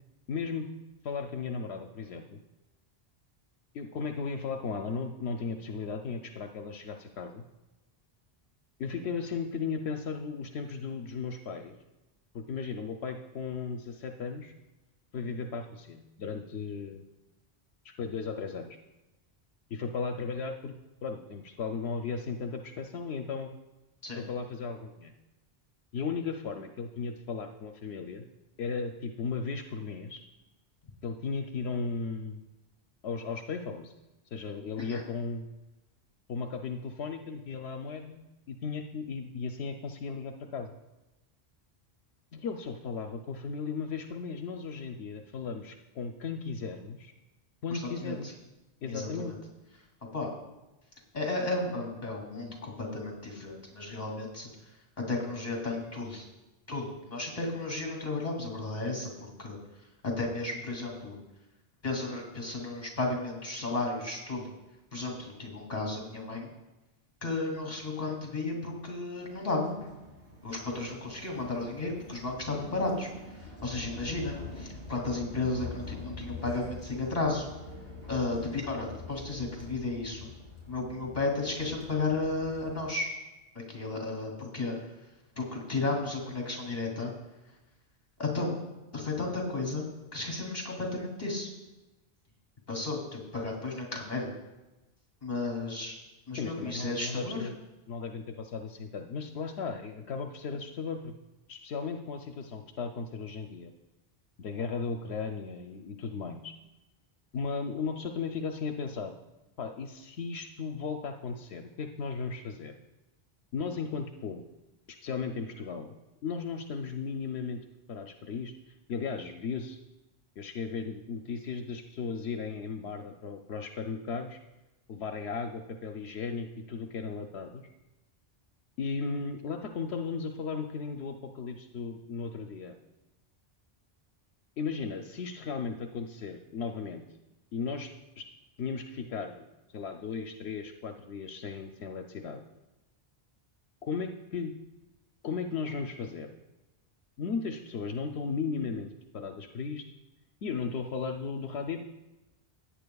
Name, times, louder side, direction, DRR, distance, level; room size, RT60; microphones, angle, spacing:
voice 1, 0.3-0.7 1.0-2.4 3.7-7.4 8.8-11.7 12.3-14.5 15.1-17.0 18.0-18.8 19.7-20.7 21.0-23.6 24.2-25.1 25.9-28.2 28.6-30.2 31.0-32.4 33.0-33.9 34.3-35.5 36.3-40.8 42.3-47.1 47.6-48.4 48.8-49.3 96.4-97.6 97.9-101.1 101.5-103.7 104.4-106.5 107.3-109.2 109.6-112.7 113.5-114.4 114.9-115.9 116.2-117.6 117.9-119.8 120.4-124.4 124.9-127.7 128.8-132.8 134.6-137.0 137.5-138.2 138.6-139.5 139.7-142.4 143.8-144.5 145.2-146.3 147.2-149.8 150.4-151.8, left 5 dB, 85° left, 4 dB, 0.9 m, -36 dB
voice 2, 47.7-48.1 48.8-49.3 50.1-50.3 51.1-54.5 55.0-56.3 56.7-59.6 60.0-61.2 61.8-64.5 64.9-66.5 67.2-69.7 70.4-73.1 73.6-77.5 78.1-80.3 80.7-83.1 83.5-84.8 85.4-87.1 88.2-88.6 88.9-89.9 90.1-91.5 92.7-94.3 95.2-96.0 96.3-97.4, left 3 dB, 35° left, 1 dB, 2.7 m, -33 dB
sound 1, 69.2-82.9, left 3 dB, 65° right, 3.6 m, -45 dB
17.5 x 9.1 x 2.3 m, 1.0 s
omnidirectional pair, 1.1 m